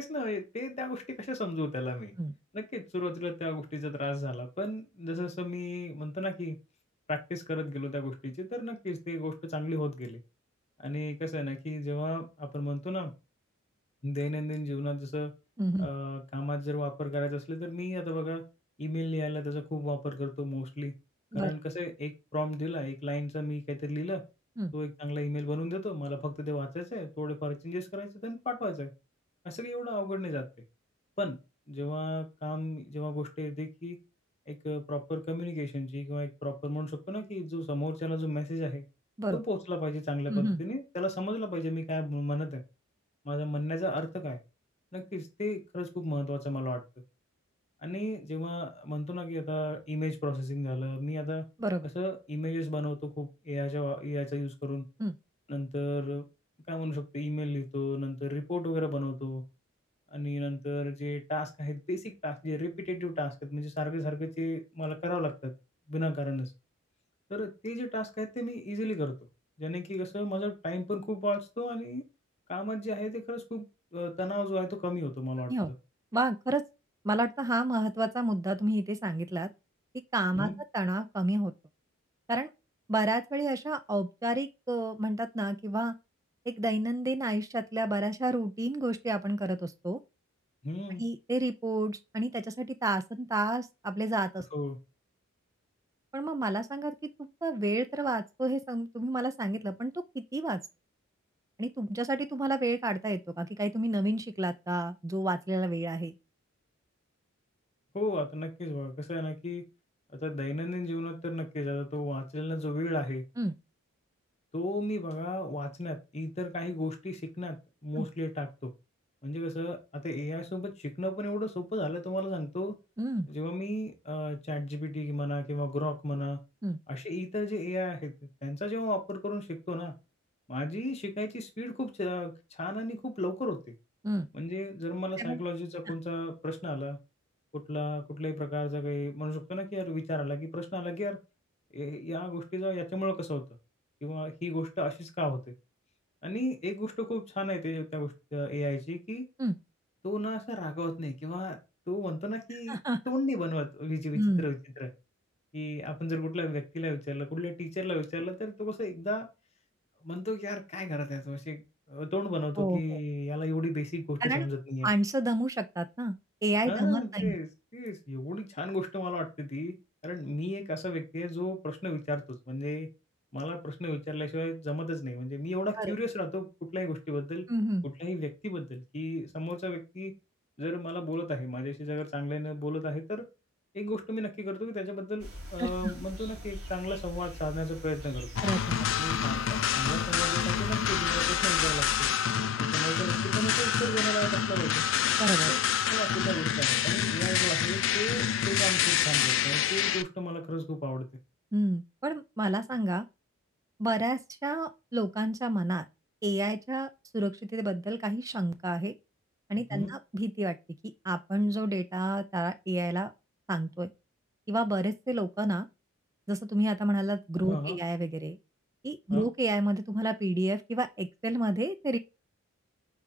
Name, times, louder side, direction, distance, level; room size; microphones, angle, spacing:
voice 1, 0.0-2.1 2.5-6.6 7.1-10.2 10.8-13.1 14.0-15.3 15.8-18.4 18.8-20.9 21.3-24.2 24.7-28.9 29.4-30.5 31.2-31.4 31.7-34.0 34.5-38.8 39.3-42.6 43.2-44.4 44.9-46.8 47.8-51.4 51.9-54.9 55.5-56.2 56.7-59.4 60.1-65.5 65.9-66.5 67.3-69.1 69.6-72.0 72.5-73.7 73.9-75.5 80.4-80.6 90.6-91.0 94.5-94.8 107.9-109.6 110.1-113.2 114.5-118.7 119.2-122.8 123.3-126.4 126.9-128.1 128.4-129.9 130.5-133.7 134.3-137.0 137.5-141.2 141.7-143.4 144.0-145.5 146.2-149.3 150.0-151.6 151.9-152.8 153.1-154.9 155.5-159.3 160.0-164.9 166.7-169.7 170.0-172.9 173.3-176.5 176.7-177.5 177.8-180.1 180.6-183.2 183.7-188.3 189.0-189.5 189.7-192.1 192.6-194.8 195.5-195.6 195.9-201.1 209.7-209.9 217.4-217.8 219.1-219.3, left 1 dB, 30° left, 0.9 m, -34 dB
voice 2, 15.6-15.9 21.3-21.5 24.6-24.7 39.2-39.4 40.3-40.6 51.6-51.9 55.0-55.1 75.5-75.7 76.1-76.6 77.0-79.5 80.1-81.5 82.3-82.5 82.9-85.9 86.5-90.0 91.0-94.4 96.1-96.9 97.2-100.6 101.6-106.1 113.4-113.6 118.0-118.1 123.0-123.3 126.6-126.8 134.0-134.3 135.2-135.4 149.4-149.6 152.7-153.0 154.1-154.4 162.6-163.0 164.2-164.5 164.8-166.2 166.4-167.4 175.8-175.9 177.5-177.9 185.6-185.9 188.4-188.9 195.2-195.5 201.5-203.1 203.8-205.9 206.2-208.9 209.5-210.6 211.0-213.1 213.5-213.9 214.5-215.7 216.3-218.4 218.8-222.0, right 1 dB, 15° right, 0.3 m, -30 dB
sound 1, 185.2-192.1, equal, 75° right, 2.0 m, -42 dB
sound 2, 188.3-200.0, left 9 dB, 60° left, 0.3 m, -27 dB
4.7 x 3.7 x 2.7 m
head